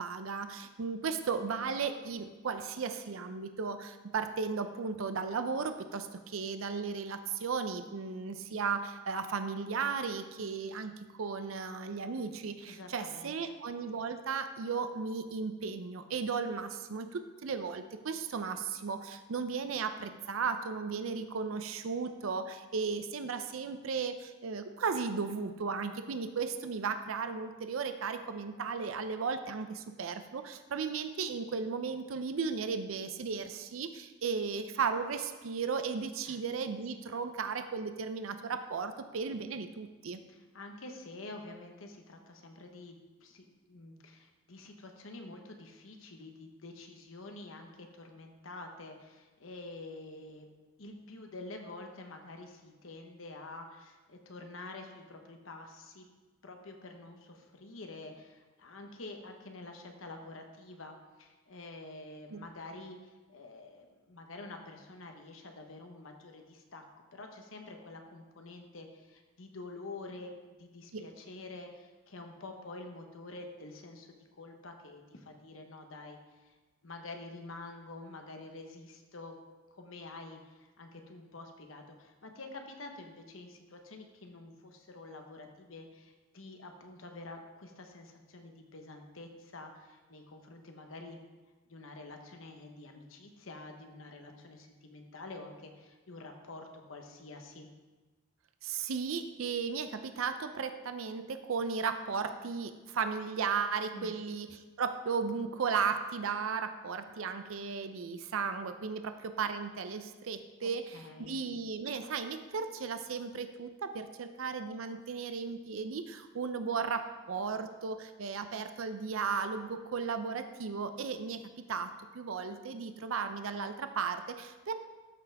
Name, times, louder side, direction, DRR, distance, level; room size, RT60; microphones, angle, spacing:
voice 1, 0.0-40.2 62.3-62.5 70.9-71.0 98.6-124.7, right 5 dB, 85° right, 9 dB, 0.5 m, -35 dB
voice 2, 12.7-13.4 36.2-36.4 40.3-50.5 50.8-56.1 56.4-70.3 70.6-76.5 76.8-79.4 79.7-91.2 91.7-97.7 103.9-104.2 110.6-111.4, left 2 dB, 80° left, 4 dB, 1.1 m, -48 dB
13.0 x 5.8 x 3.5 m, 1.3 s
head